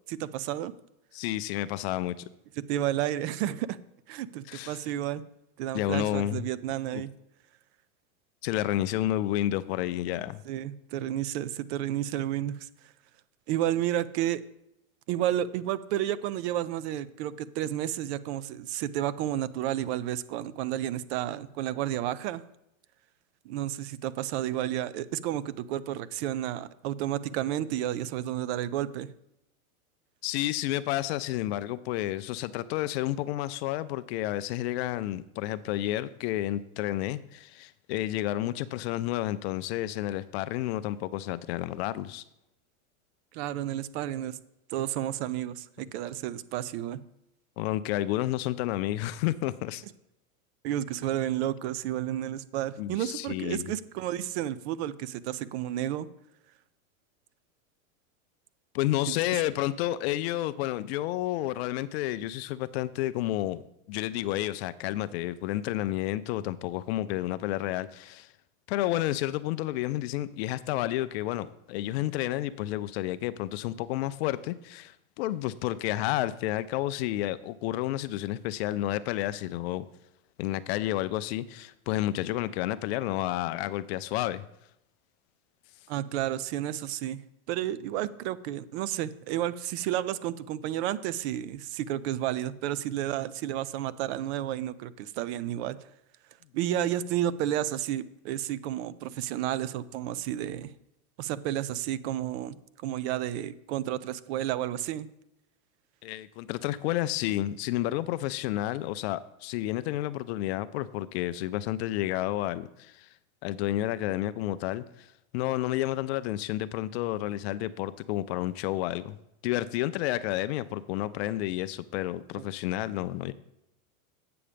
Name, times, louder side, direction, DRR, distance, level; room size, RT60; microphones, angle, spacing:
voice 1, 0.1-0.7 2.6-3.8 4.1-5.2 5.6-7.1 10.5-12.7 13.5-14.4 15.1-22.4 23.5-29.1 43.3-44.4 44.7-47.0 50.6-56.1 59.1-59.2 85.9-95.8 96.5-100.7 101.2-102.5 102.8-105.1 122.3-122.5, right 12 dB, 50° right, 17 dB, 0.5 m, -31 dB
voice 2, 1.1-2.3 4.5-4.8 5.7-6.5 6.9-7.0 8.4-10.4 30.2-42.2 47.6-49.8 52.8-53.7 58.7-63.6 63.9-68.3 68.7-79.9 80.4-84.5 106.0-113.1 113.4-115.1 115.3-119.2 119.4-123.3, left 14 dB, 50° left, 15 dB, 0.5 m, -30 dB
8.6 x 6.9 x 5.1 m, 0.83 s
supercardioid pair, 130°, 43 cm